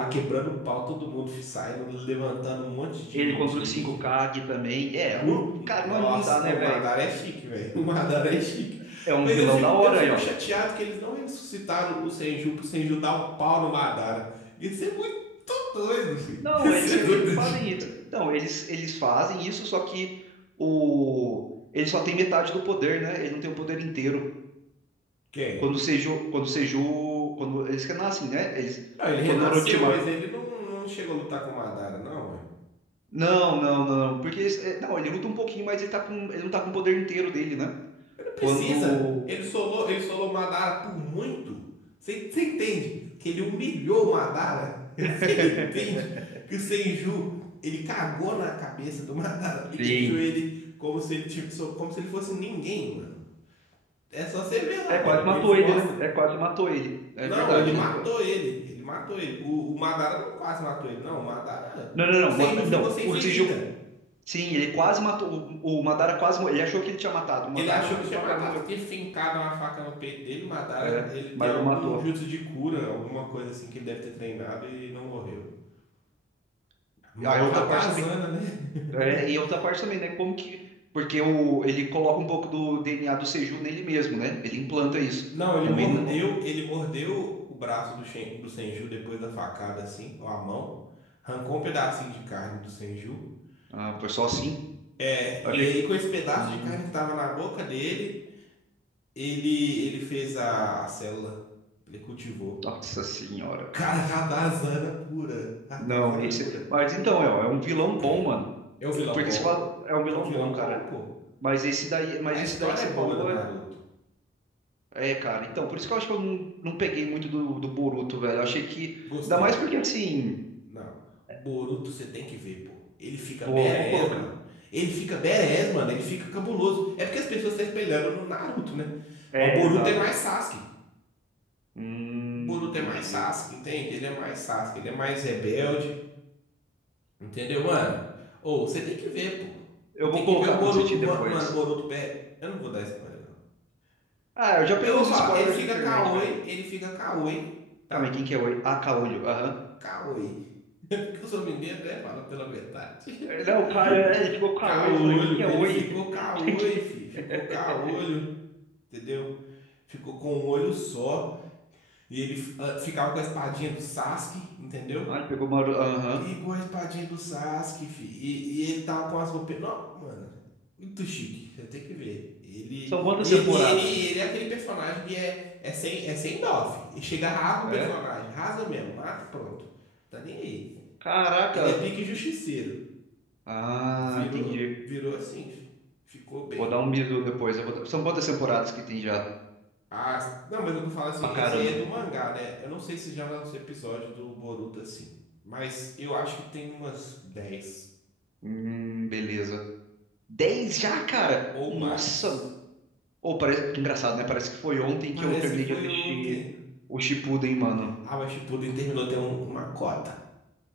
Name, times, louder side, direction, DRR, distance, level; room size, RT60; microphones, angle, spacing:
voice 1, 0.0-3.9 5.1-14.2 14.6-15.1 15.5-17.5 25.3-25.6 29.0-32.4 38.2-38.9 39.3-41.6 42.0-42.9 43.2-44.7 45.0-47.2 47.6-50.4 50.8-53.2 54.1-55.8 57.2-61.9 62.4-63.6 67.6-75.4 77.1-78.8 79.1-79.2 85.3-90.7 91.2-93.2 95.0-98.1 99.2-101.3 101.9-102.5 103.7-106.5 108.0-108.1 108.8-109.5 110.1-111.0 112.3-113.6 119.1-119.5 120.7-120.9 121.3-122.7 123.0-124.3 124.7-128.9 129.1-130.6 132.3-135.9 137.2-138.0 138.4-139.6 140.1-142.1 142.4-143.2 144.8-147.4 147.9-148.1 149.8-150.3 150.9-153.2 153.8-154.0 154.6-158.2 158.9-159.3 159.9-161.2 162.1-165.1 166.2-170.3 170.8-172.2 172.4-172.9 173.2-175.3 175.6-179.5 180.1-180.6 181.5-182.7 184.1-184.5 184.9-185.6 186.1-186.7 189.9-195.1 195.4-197.8 201.5-202.2 205.1-206.5 208.0-210.1, left 1 dB, 40° left, 0 dB, 1.0 m, -29 dB
voice 2, 3.1-6.8 8.3-8.4 9.1-10.2 16.4-20.1 20.6-21.4 21.7-24.2 25.6-28.8 29.3-29.9 33.1-37.7 38.4-39.2 45.0-46.0 49.8-50.1 54.9-58.0 61.9-63.5 64.3-68.6 70.8-71.0 71.4-72.0 77.2-78.0 78.9-80.6 80.9-85.2 85.6-86.1 93.7-94.6 95.4-95.7 96.4-96.8 102.6-103.6 105.8-108.5 108.9-110.8 111.4-113.4 114.9-120.3 123.4-124.2 129.3-129.9 131.8-133.2 139.9-141.5 144.4-146.2 147.9-149.5 153.2-155.8 156.1-156.6 157.3-157.7 165.1-166.2 172.9-173.8 177.7-177.9 181.0-181.8 183.5-184.7 186.5-189.2 191.3-191.7 198.4-199.6 200.3-201.4 201.7-202.5 203.2-206.4 206.9-207.9, right 3 dB, 40° right, 4 dB, 0.6 m, -26 dB
6.0 x 4.2 x 5.0 m, 0.86 s
head